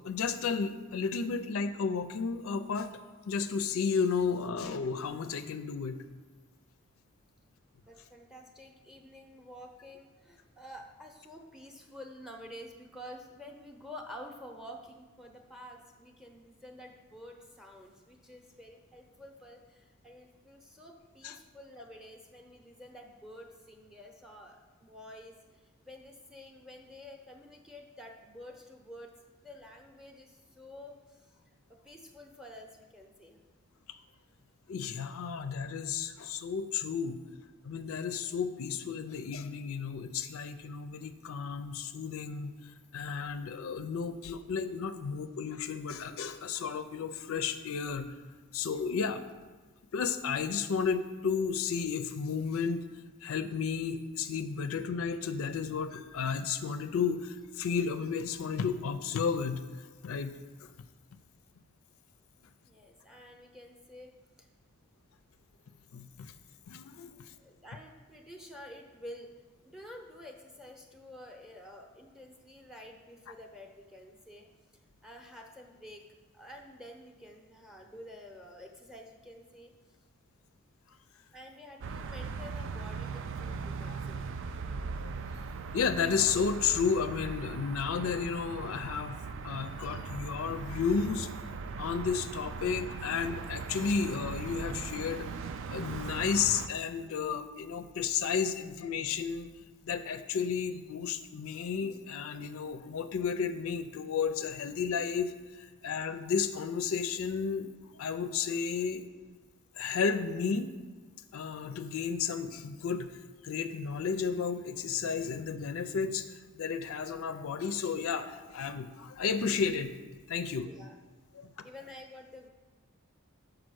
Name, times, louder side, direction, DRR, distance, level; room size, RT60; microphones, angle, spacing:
voice 1, 0.0-6.0 21.2-21.4 34.7-37.2 37.7-48.1 48.5-49.2 49.9-52.8 53.2-60.3 60.6-60.7 65.9-66.3 66.7-67.3 83.8-83.9 84.7-85.1 85.7-89.2 89.4-95.3 95.7-99.5 99.8-109.1 109.8-110.7 111.3-113.1 113.4-116.3 116.6-119.9 120.3-120.7 121.3-121.7, left 6 dB, 65° left, 9 dB, 0.4 m, -33 dB
voice 2, 7.9-29.1 29.4-31.4 31.7-33.4 62.6-64.5 67.1-74.5 75.0-79.7 81.3-84.3 120.6-121.0 121.6-122.5, left 1 dB, ahead, 2 dB, 0.7 m, -50 dB
sound 1, 81.8-96.7, right 5 dB, 60° right, 0.3 m, -39 dB
6.2 x 4.9 x 6.2 m, 1.3 s
head